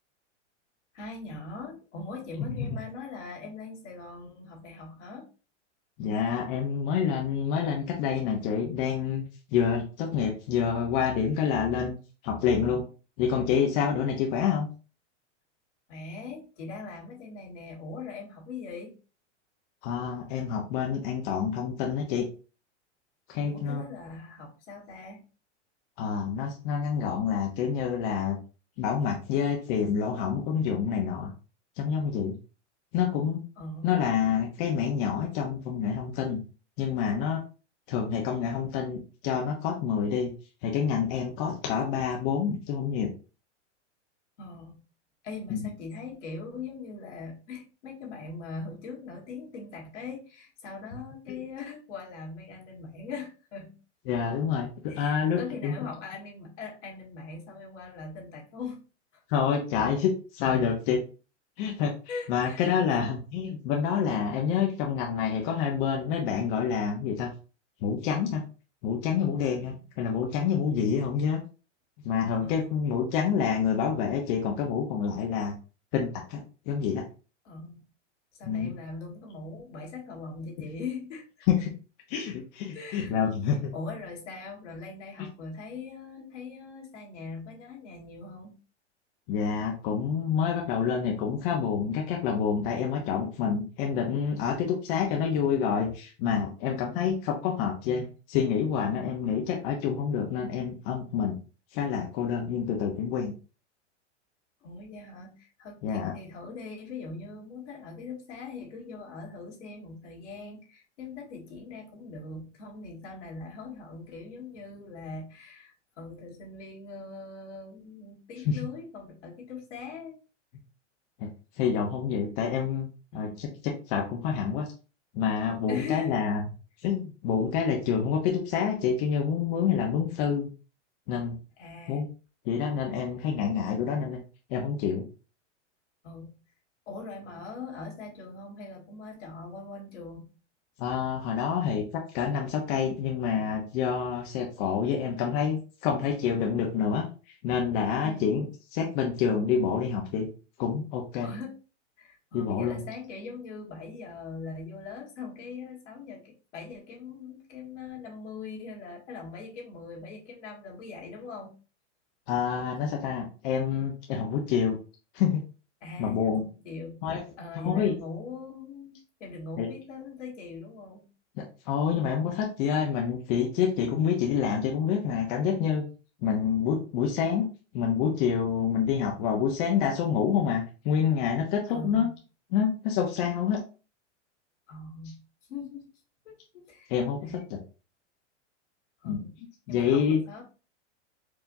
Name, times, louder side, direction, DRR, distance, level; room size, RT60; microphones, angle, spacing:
voice 1, 0.9-5.3 15.9-18.9 23.4-25.2 33.6-33.9 44.4-44.8 45.2-53.8 54.9-58.8 59.1-59.2 62.1-63.1 69.6-69.8 70.6-70.8 72.4-72.8 77.5-77.8 78.3-81.5 82.7-83.1 83.7-88.6 104.6-120.2 123.1-123.5 125.7-126.2 131.6-132.0 136.0-136.3 136.9-140.3 148.0-148.4 151.2-151.5 152.0-161.5 165.8-167.0 167.4-171.1 181.7-182.1 184.7-185.2 185.5-185.9 186.3-186.9 187.2-187.5 189.0-189.3 189.7-190.4, left 4 dB, 75° left, -1 dB, 1.9 m, -41 dB
voice 2, 6.0-9.2 9.5-11.9 12.2-12.8 13.2-14.7 19.8-22.3 23.3-23.8 26.0-28.4 28.8-31.3 31.8-32.3 32.9-33.4 33.8-36.4 36.8-37.4 37.9-40.3 40.6-43.1 45.5-45.7 51.3-51.4 54.1-54.7 54.9-55.7 59.3-61.0 61.6-61.9 62.3-67.3 67.8-68.4 68.8-71.4 72.0-75.5 75.9-76.4 76.7-77.0 78.4-78.7 81.5-81.7 82.1-83.7 89.3-101.4 101.7-103.3 105.8-106.1 118.4-118.6 121.2-121.3 121.6-122.9 123.1-124.7 125.1-126.4 126.8-130.5 131.1-131.4 131.9-132.1 132.4-134.2 134.5-135.0 140.8-141.8 142.1-148.5 148.7-150.3 150.6-151.3 152.3-152.8 162.3-164.8 165.1-165.4 166.0-166.4 167.0-167.2 167.6-167.9 169.6-169.7 171.7-175.8 176.2-177.5 177.7-182.1 182.5-183.6 186.9-187.2 189.0-189.2 189.7-190.2, left 7 dB, 50° left, 0 dB, 0.9 m, -27 dB
4.7 x 2.8 x 2.6 m, 0.34 s
hypercardioid pair, 125°, 36 cm